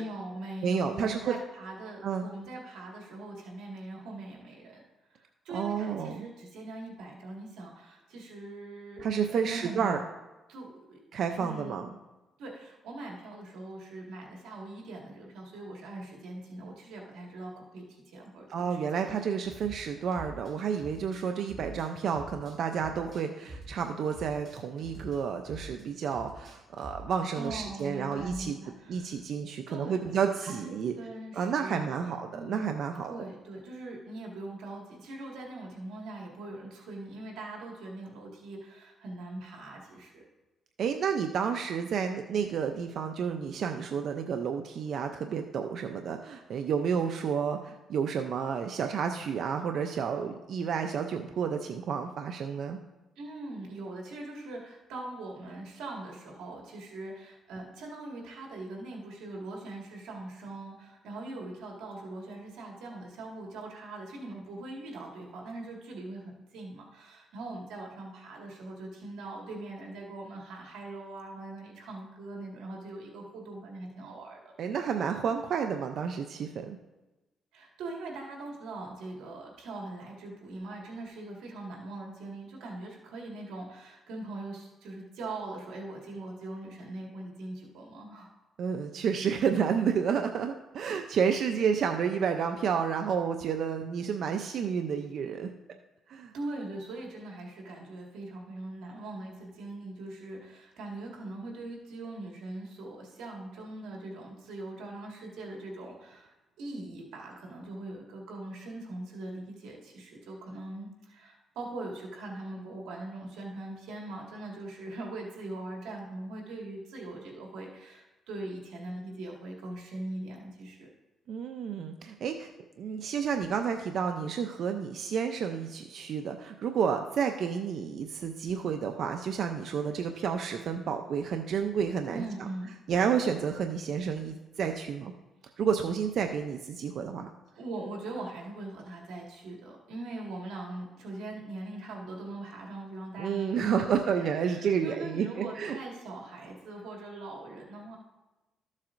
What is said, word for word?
没有没没有，有，它是会我在爬的我嗯。们在爬的时候，前面没人，后面也没人。就因为它其哦。实只限量一百张，你想，其实它是分人很多，时段儿对开放的吗？嗯，对，我买票的时候是买的下午一点的这个票，所以我是按时间进的，我其实也不太知道可不可以提前或者出哦，原来它时间。这个是分时段儿的，我还以为就是说这一百张票可能大家都会差不多在同一个就是比较，呃，旺盛的时哦，间，然明后一起白明白。一起进去，可能会比对，较它是挤。分啊，那还时段的，蛮好的那还蛮好的。对对，就是你也不用着急。其实就在那种情况下也不会有人催你，因为大家都觉得那个楼梯很难爬，其实。诶，那你当时在那那个地方，就是你像你说的那个楼梯呀，特别陡什么的，呃，有没有说有什么小插曲啊，或者小意外、小窘迫的情况发生呢？嗯，有的。其实就是当我们上的时候，其实，呃，相当于它的一个内部是一个螺旋式上升，然后又有一条道是螺旋式下降的，相互交叉的。其实你们不会遇到对方，但是就距离会很近嘛。然后我们在往上爬的时候，就听到对面的人在给我们喊 hello 啊，然后在那里唱歌那种，然后就有一个互动，感觉还挺好玩儿的。诶，那还蛮欢快的嘛，当时气氛。对，因为大家都知道这个票很来之不易嘛，也真的是一个非常难忘的经历，就感觉是可以那种跟朋友嘘就是骄傲地说：“哎，我进过自由女神内部，你进去过吗？”嗯，确实很难得。全世界抢着一百张票，然后我觉得你是蛮幸运的一个人。对对，所以真的还是感觉非常非常难忘的一次经历，就是感觉可能会对于自由女神所象征的这种自由照亮世界的这种意义吧，可能就会有一个更深层次的理解，其实就可能包括有去看他们博物馆的那种宣传片嘛，真的就是为自由而战，可能会对于自由这个会对以前的理解会更深一点，其实。嗯，诶，嗯，就像你刚才提到你是和你先生一起去的，如果再给你一次机会的话，就像你说的这个票十分宝贵、很珍贵、很难抢，嗯嗯。你还会选择和你先生一再去吗？如果重新再给你一次机会的话。我我觉得我还是会和他再去的，因为我们俩首先年龄差不多，都能爬上去，然后大家嗯，都很有经原来验。是这个对，那原因。你如果带小孩子或者老人的话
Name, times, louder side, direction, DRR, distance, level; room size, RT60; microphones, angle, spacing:
voice 1, 0.0-4.8 5.1-10.1 10.5-11.0 11.3-11.8 12.4-19.0 27.3-29.2 29.7-32.6 33.1-40.2 53.2-74.5 77.5-88.3 96.3-120.9 132.1-132.7 137.6-148.0, right 2 dB, 85° right, -1 dB, 1.9 m, -41 dB
voice 2, 0.6-1.4 2.0-2.3 5.5-6.3 9.0-10.0 11.1-11.9 18.5-28.6 28.9-30.9 31.4-33.1 40.8-52.8 74.6-76.8 88.6-95.5 96.1-96.3 121.3-122.5 122.8-132.5 132.9-135.1 135.6-137.3 143.2-145.8, right 7 dB, 65° right, 5 dB, 0.5 m, -30 dB
sound 1, 19.2-25.9 26.1-27.2 27.4-28.4, right 1 dB, 50° right, 2.3 m, -46 dB
13.5 x 7.3 x 2.6 m, 1.1 s
cardioid pair, 90°, 0 cm